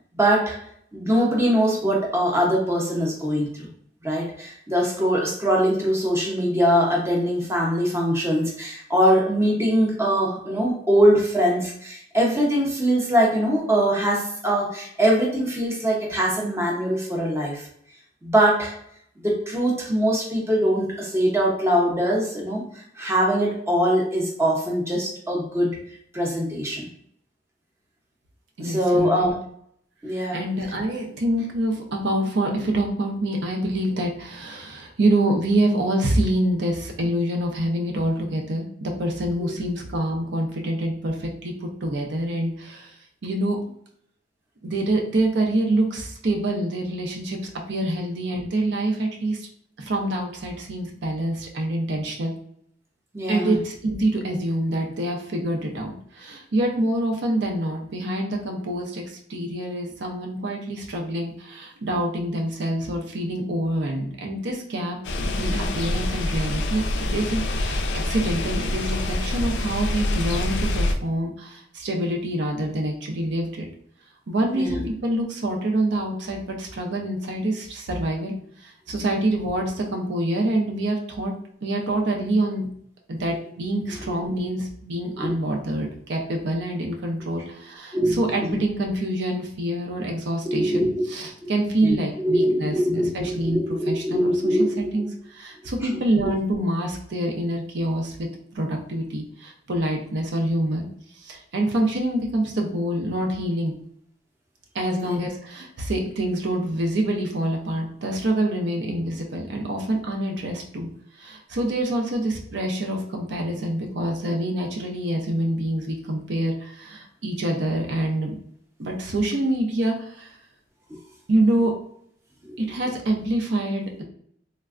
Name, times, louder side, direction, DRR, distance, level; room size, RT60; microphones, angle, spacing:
voice 1, 0.1-0.6 0.9-3.7 4.0-17.7 18.2-18.7 19.2-25.7 26.1-26.8 28.6-29.4 30.0-30.4 39.4-39.6 53.1-53.6 65.4-65.7 74.5-74.8 85.2-85.4 87.9-88.6 90.4-91.1 91.4-91.5 91.8-94.9 105.0-105.2 120.9-121.0, equal, 15° right, -2 dB, 0.6 m, -22 dB
voice 2, 28.6-29.3 30.1-43.6 44.6-49.5 49.8-52.3 53.3-66.8 67.1-73.7 74.3-81.3 81.6-82.7 83.1-92.7 93.1-100.8 101.2-103.7 104.7-110.9 111.2-118.3 118.8-120.3 121.3-121.7 122.6-124.0, right 1 dB, 65° right, 1 dB, 0.5 m, -26 dB
sound 1, 65.0-70.9, left 1 dB, 70° left, 0.4 m, -26 dB
3.3 x 2.1 x 2.4 m, 0.66 s
head